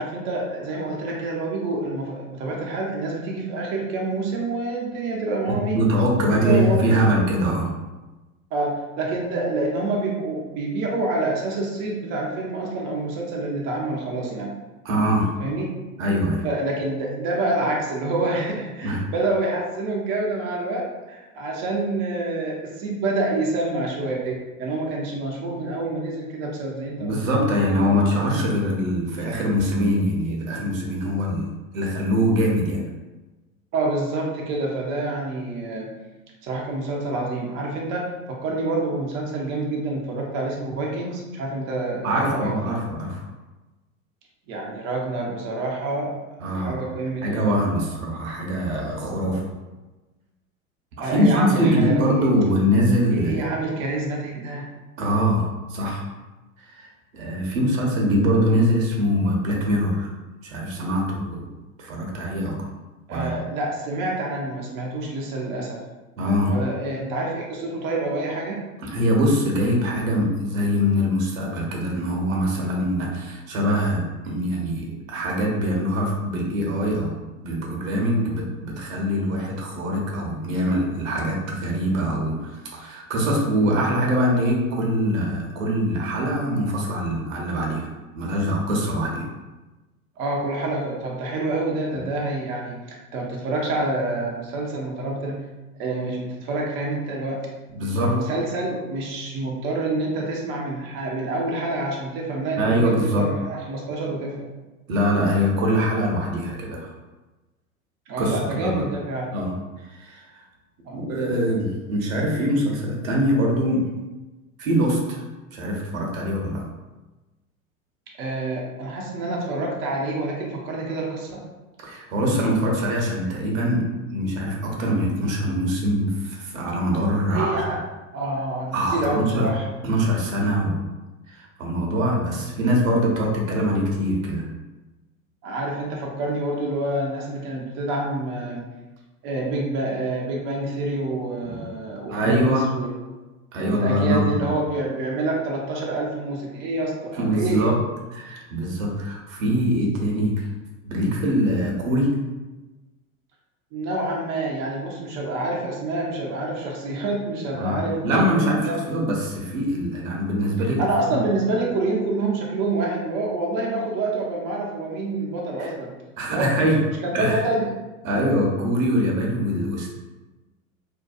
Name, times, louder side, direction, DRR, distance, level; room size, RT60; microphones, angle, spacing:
voice 1, 0.0-5.8 6.3-7.0 8.5-14.6 15.4-15.7 16.4-28.0 33.7-35.9 36.4-42.8 44.5-46.1 46.5-47.7 51.0-52.3 53.1-54.7 58.9-59.0 63.1-65.8 66.5-68.6 90.2-95.4 95.8-97.4 97.8-104.5 108.1-109.3 110.9-111.0 118.2-121.4 127.3-127.8 128.1-129.7 135.4-138.6 139.2-142.9 143.6-147.8 153.7-158.8 160.8-165.9 166.3-167.7, right 2 dB, 30° right, -2 dB, 0.4 m, -27 dB
voice 2, 5.5-7.7 14.8-15.3 16.0-16.4 18.8-19.0 27.0-31.5 31.7-32.8 42.0-43.2 46.4-46.9 47.2-49.4 51.0-53.4 55.0-56.1 56.6-60.1 60.4-61.5 61.8-62.5 63.1-63.3 66.2-66.5 68.8-87.9 88.1-89.2 97.7-98.2 102.6-103.3 104.9-106.9 108.2-108.8 109.3-109.5 109.9-110.4 110.9-113.8 114.6-115.2 115.5-116.6 121.8-127.7 128.7-129.5 129.8-130.8 131.3-134.5 141.4-141.6 142.1-142.7 143.5-144.5 147.1-147.8 148.1-150.5 150.8-152.1 157.5-160.8 161.1-161.2 165.6-165.7 166.2-166.8 167.1-167.4 168.0-169.9, equal, 70° right, -1 dB, 0.8 m, -23 dB
2.6 x 2.2 x 2.3 m, 1.1 s
figure-of-eight pair, 90°, 42 cm